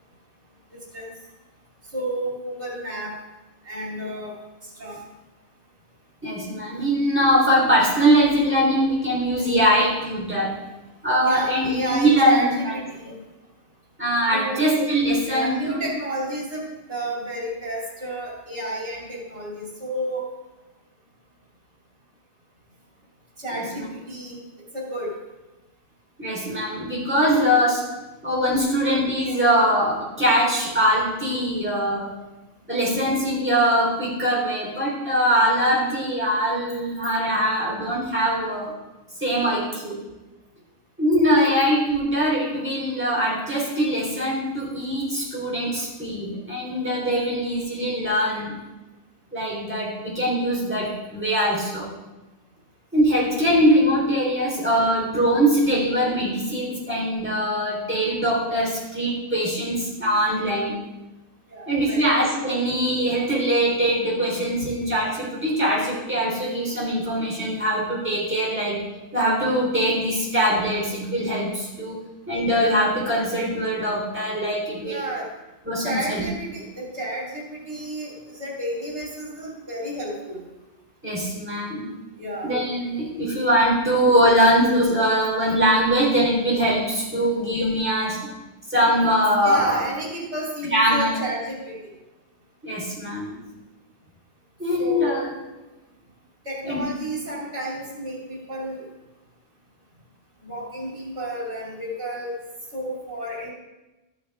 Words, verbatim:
distance. So Google Map and uh, stuff. Yes, ma'am. In uh, for personalized learning, we can use A I tutor uh, Yeah, and A I, easy learning ChatGPT. uh, adjust the Yeah, lesson new to technology is the uh, very best uh, A I and technology. So yes, ma'am. ChatGPT, it's a good. Yes, ma'am. Because uh, s- uh, one student is uh, catch all the uh, the lessons in a quicker way, but uh, all are the all are ha- don't have uh, same I Q. In uh, A I tutor, it will uh, adjust the lesson to each student's speed, and uh, they will easily learn like that. We can use that way also. In healthcare in remote areas, uh, drones deliver medicines and uh, teledoctors treat patients online. Yeah, And if you exactly. ask any health related questions in ChatGPT, ChatGPT also gives some information how to take care, like you have to take these tablets, it will help you, and uh, you have to consult your doctor, like it will Yeah, do some chat suggestion. G P T, uh, chat G P T is a daily basis is very helpful. Yes, ma'am. Yeah, Then, if you want to learn those, uh, one language, then it will help to give me a, some uh, yeah. Any people use a grammar. chat G P T. Yes, ma'am. And uh, So it, technology sometimes make people walking people and because so for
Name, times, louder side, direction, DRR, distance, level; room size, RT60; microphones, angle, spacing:
voice 1, 1.9-3.1 3.6-4.3 4.6-5.0 11.2-13.2 14.2-14.6 15.3-20.2 23.4-24.4 24.7-25.1 41.4-41.5 61.5-62.0 64.6-64.7 74.8-75.3 75.8-80.4 82.2-82.5 89.4-91.8 94.8-95.3 96.4-98.9 100.4-102.4 102.7-103.5, right 1 dB, 90° right, -5 dB, 3.1 m, -31 dB
voice 2, 6.2-10.5 11.0-12.4 14.0-15.8 23.5-23.8 26.2-27.8 28.2-32.1 32.7-38.7 39.2-40.0 41.0-48.6 49.3-51.9 52.9-60.8 61.7-68.8 69.1-72.0 72.3-75.0 75.6-76.2 81.0-81.9 82.4-88.3 88.7-89.8 90.7-91.1 92.6-93.3 94.6-95.2 96.6-96.8, equal, 10° right, -5 dB, 3.6 m, -22 dB
13.5 x 12.0 x 2.4 m, 1.1 s
omnidirectional pair, 1.1 m